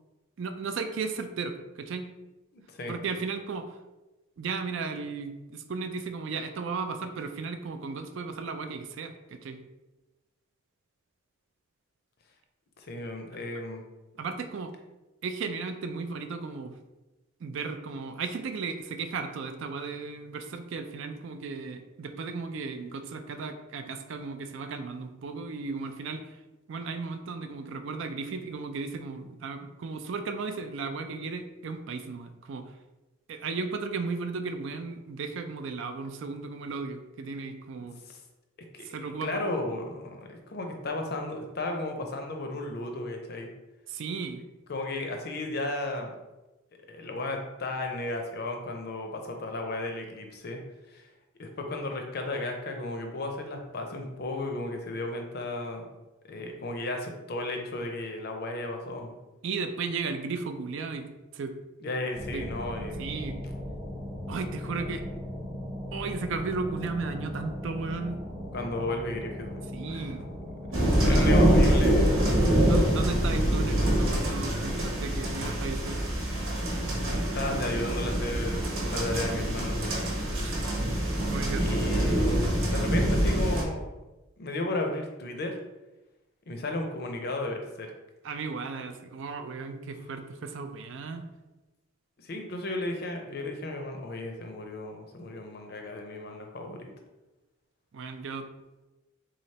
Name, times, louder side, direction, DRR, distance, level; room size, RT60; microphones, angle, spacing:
voice 1, 0.4-2.1 2.9-3.7 4.4-9.6 14.2-14.7 15.2-16.7 17.4-26.4 26.7-32.7 33.3-38.0 38.8-39.4 43.9-44.4 59.4-61.5 62.3-62.4 63.0-63.4 64.3-65.0 65.9-68.2 69.7-70.2 71.0-71.3 72.6-76.0 80.4-80.6 81.3-81.7 88.2-91.3 97.9-98.5, right 4 dB, 60° right, 8 dB, 0.3 m, -35 dB
voice 2, 2.5-2.9 12.8-13.8 38.1-38.2 38.7-43.5 44.7-46.1 46.9-50.6 50.9-51.1 51.4-55.9 56.2-59.1 61.8-63.1 68.5-70.3 70.9-72.4 77.3-80.1 81.6-83.9 84.4-85.6 86.5-87.9 92.2-96.9, left 2 dB, 45° left, 3 dB, 0.5 m, -34 dB
sound 1, 62.1-71.0, left 1 dB, 15° right, 0.8 m, -38 dB
sound 2, 70.7-83.6, right 1 dB, 75° right, 1.1 m, -25 dB
3.9 x 3.2 x 2.8 m, 1.1 s
head